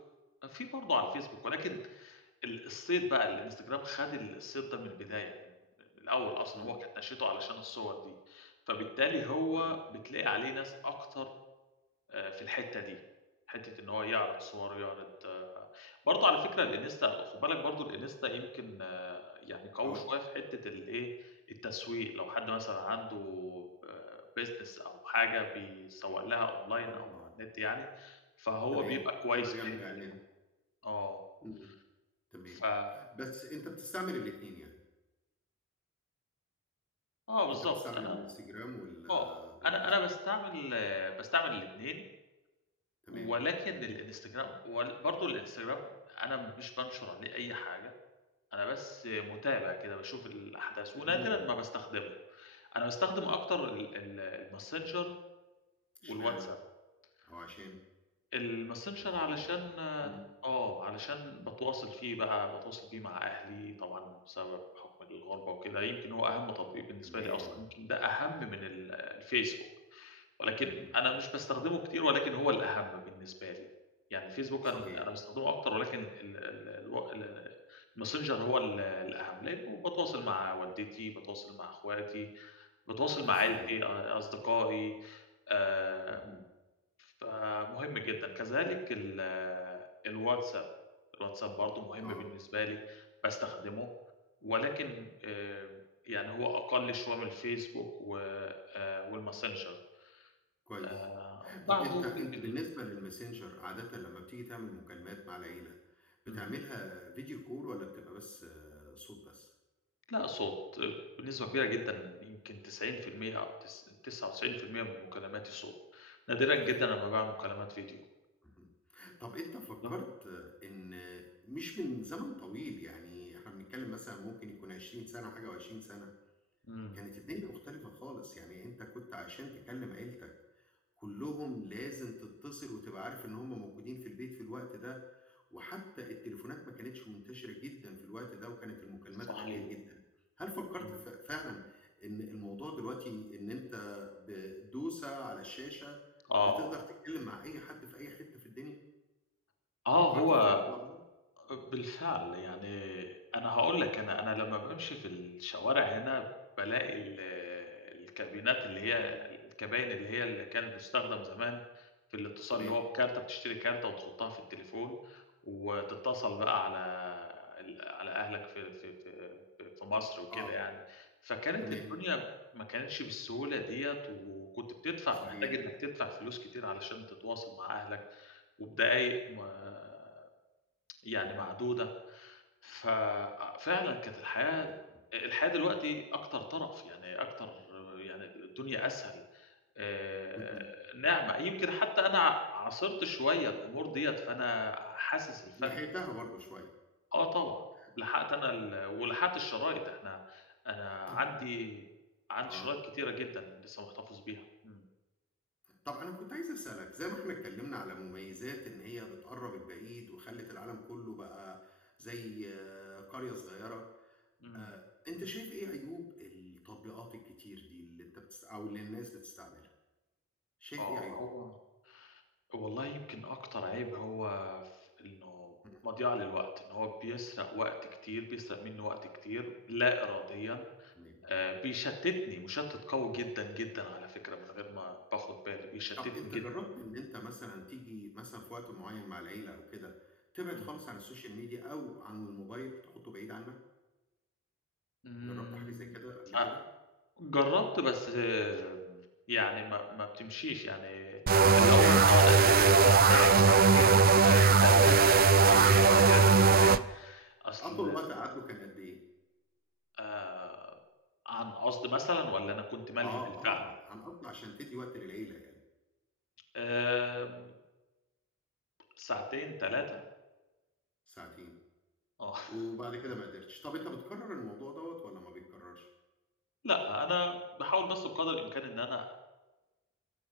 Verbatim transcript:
في برضه على الفيسبوك، ولكن ال الصيت بقى الإنستجرام خَد ال الصيت ده من البداية، من من الأول أصلًا هو كانت نشأته علشان الصور دي، فبالتالي هو بتلاقي عليه ناس أكتر آآ في الحتّة دي، حتّة إن هو يعرض صور ويعرض برضه على فكرة الإنستا خُد بالك برضه الإنستا يمكن يعني قوي آه. شوية في حتّة الإيه، التسويق، لو حد مثلًا عنده آآ business أو حاجة بيسوّق لها online أو على النت يعني، فهو تمام، بيبقى كويس يقدر في يعمل الحتّة دي. إعلان. آه. إمم، إمم، تمام. ف بس أنت بتستعمل الاتنين يعني؟ آه أنت بالضبط، بتستعمل أنا الإنستجرام وال آه، أنا أنا والفيسبوك. باستعمل باستعمل الاتنين تمام. ولكن الإنستجرام وال برضه الإنستجرام أنا مش بانشر عليه أي حاجة، أنا بس متابع كده باشوف الأحداث ونادرًا اهم. ما باستخدمه، أنا باستخدم أكتر ال ال الماسنجر اشمعنى؟ والواتساب. أو عشان؟ الماسنجر علشان إمم. آه، علشان باتواصل فيه بقى باتواصل فيه مع أهلي طبعًا بسبب حُكم الغُربة وكده، يمكن هو أهم تطبيق بالنسبة لي أصلًا، تمام. يمكن ده أهم من ال الفيسبوك، ولكن اهم. أنا مش باستخدمه كتير ولكن هو الأهم بالنسبة لي، يعني الفيسبوك أن أنا صحيح. باستخدمه أكتر ولكن ال ال الو ال الماسنجر هو ال الأهم، لإنه باتواصل مع والدتي، باتواصل مع أخواتي، باتواصل مع صحيح. عيلتي، أ أصدقائي، آمم، اهم. فمهم جدًا، كذلك ال الواتساب، الواتساب برضه مهم آه. بالنسبة لي، باستخدمه، ولكن آآ، يعني هو أقل شوية من الفيسبوك و آآ، والماسنجر. كويس. آآ، طَب أنت بعده أنت ال بالنسبة للماسنجر عادةً لمّا بتيجي تعمل مكالمات مع العيلة، إمم. بتعملها فيديو كول والّا بتبقى بس صوت بس؟ لأ صوت، بنسبة كبيرة جدًا يمكن تسعين في المِيّة أو تس تسعة وتسعين في المِيّة من مكالماتي صوت، نادرًا جدًا لمّا باعمل مكالمات فيديو. اهم. طَب أنت فكّرت إن مش من زمن طويل، يعني إحنا بنتكلّم مثلًا ممكن يكون عشرين سَنة حاجة وعشرين سَنة، إمم. كانت الدنيا مختلفة خالص، يعني أنت كنت عشان تكلّم عيلتك كلّهم لازم تتصل وتبقى عارف إن هم موجودين في البيت في الوقت ده، وحتى التليفونات ما كانتش منتشرة جدًا في الوقت ده وكانت المكالمات غالية صحيح. جدًا. هل فكّرت إمم. ف فعلًا إن الموضوع دلوقتي إن أنت بدوسة على الشاشة بتقدر آه. تتكلّم مع أي حد في أي حتّة في الدنيا؟ آه، فكّرت في هو الموضوع ده؟ بالفعل، يعني أنا هاقول لك أنا أنا لمّا بامشي في الشوارع هنا بالاقي ال الكابينات اللي هي الكباين اللي هي اللي كانت بتستخدم زمان في الاتصال، اللي هو تمام. بكارتة بتشتري كارتة وتحطها في التليفون، وتتصل بقى على ال على أهلك في في في في في مصر وكده آه. يعني، فكانت تمام. الدنيا ما كانتش بالسهولة ديّة، وكنت بتدفع محتاج صحيح. إنك تدفع فلوس كتير علشان تتواصل مع أهلك، وبدقايق ما يعني معدودة، ف أ فعلًا كانت الحياة الحياة دلوقتي أكتر طرف، يعني أكتر يعني الدنيا أسهل، آآ، اهم. نعمة، يمكن حتى أنا ع عاصرت شوية الأمور ديّة، فأنا حاسس الفرق. لحقتها برضه شوية. آه طبعًا، لحقت أنا ال ولحقت الشرايط، إحنا أنا طَب عندي عندي آه. شرايط كتيرة جدًا لسه محتفظ بيها. إمم. طَب أنا كنت عايز أسألك، زي ما إحنا اتكلّمنا على مميزات إن هي بتقرّب البعيد وخلّت العالم كُلّه بقى زي قرية صغيرة، إمم. آآ أنت شايف إيه عيوب التطبيقات الكتير دي اللي أنت بتست أو اللي الناس بتستعملها؟ شايف إيه آه، عيوبها؟ هو والله يمكن أكتر عيب هو في إنه إمم. مضيَعة للوقت، إن هو بيسرق وقت كتير، بيسرق منّي وقت كتير لا إراديًا، تمام. آآ بيشتتني مشتت قوي جدًا، جدًا على فكرة من غير ما باخد بالي، طَب بيشتتني أنت جدًا. جرّبت إن أنت مثلًا تيجي مثلًا في وقت معيّن مع العيلة أو كده، تبعد إمم. خالص عن السوشيال ميديا أو عن الموبايل تحطّه بعيد عنّك؟ جرّبت حاجة زي إمم، كده قبل أ كده؟ جرّبت بس آمم، يعني ما ما بتمشيش، يعني الأول طبعًا أهلي بينصحوني آآ بلاش تمسك الموبايلات كتير، أطول أصل وقت قعدته كان قد إيه؟ آآ، عن قصد مثلًا والّا أنا كنت ملهي آه، بالفعل؟ آه، عن قصد عشان تدّي وقت للعيلة يعني. آمم ساعتين، تلاتة. ساعتين. آه. وبعد كده ما قدرتش. طَب أنت بتكرّر الموضوع دوّة والّا ما بيتكرّرش؟ لأ، أنا باحاول بس بقدر الإمكان إن أنا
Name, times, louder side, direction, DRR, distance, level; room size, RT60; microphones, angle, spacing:
voice 1, 0.4-5.3 6.0-11.3 12.1-13.0 13.5-21.1 21.6-29.8 30.8-31.2 32.5-32.9 37.3-38.2 39.1-39.2 39.6-42.0 43.1-45.8 46.1-47.9 48.5-55.1 56.0-56.6 58.3-60.1 60.4-69.5 69.9-73.7 74.1-86.2 87.2-90.6 91.2-93.9 94.4-95.8 96.0-99.8 100.8-102.1 102.5-102.6 106.3-106.5 110.1-118.0 119.8-119.9 126.7-127.0 139.3-139.7 146.3-146.6 149.8-150.6 151.4-156.3 156.6-161.9 162.1-170.7 171.0-172.2 172.5-175.7 176.0-180.3 181.0-184.7 185.1-189.5 189.8-195.7 197.1-197.6 198.0-201.8 202.3-204.8 214.4-214.7 220.8-221.5 221.9-222.2 222.5-224.6 225.0-225.5 225.8-227.7 228.0-230.9 231.2-236.0 236.3-236.4 245.0-246.0 246.3-246.5 247.2-257.9 260.0-260.7 261.2-263.6 266.5-267.5 269.0-270.0 272.2-272.5 276.6-279.2, left 3 dB, 90° left, 4 dB, 3.2 m, -35 dB
voice 2, 26.9-27.3 28.7-29.0 29.3-30.2 31.4-31.8 32.3-32.6 32.9-34.8 37.5-39.9 43.0-43.3 51.0-51.4 56.0-56.5 57.3-57.8 59.0-59.5 60.0-60.3 67.0-67.6 70.6-70.9 74.7-75.0 83.4-83.7 86.1-86.4 92.0-92.3 100.7-101.0 101.4-109.5 118.4-126.1 126.9-130.3 131.0-140.0 140.4-146.0 146.4-148.8 150.1-151.0 159.0-159.2 162.5-162.8 170.3-170.6 171.6-171.9 175.2-175.5 181.4-181.5 184.6-184.7 190.4-190.7 195.6-196.7 201.1-201.2 202.5-202.7 205.8-214.2 214.5-219.7 220.6-221.2 225.6-225.8 230.9-231.2 236.0-243.6 245.2-246.6 251.7-252.2 257.6-259.0 263.0-265.6 269.7-269.8 271.1-271.6 272.5-275.9, left 1 dB, 5° left, 1 dB, 4.8 m, -45 dB
sound 1, 251.3-256.8, right 5 dB, 45° right, 0.8 m, -21 dB
24.5 x 18.5 x 6.6 m, 1.1 s
head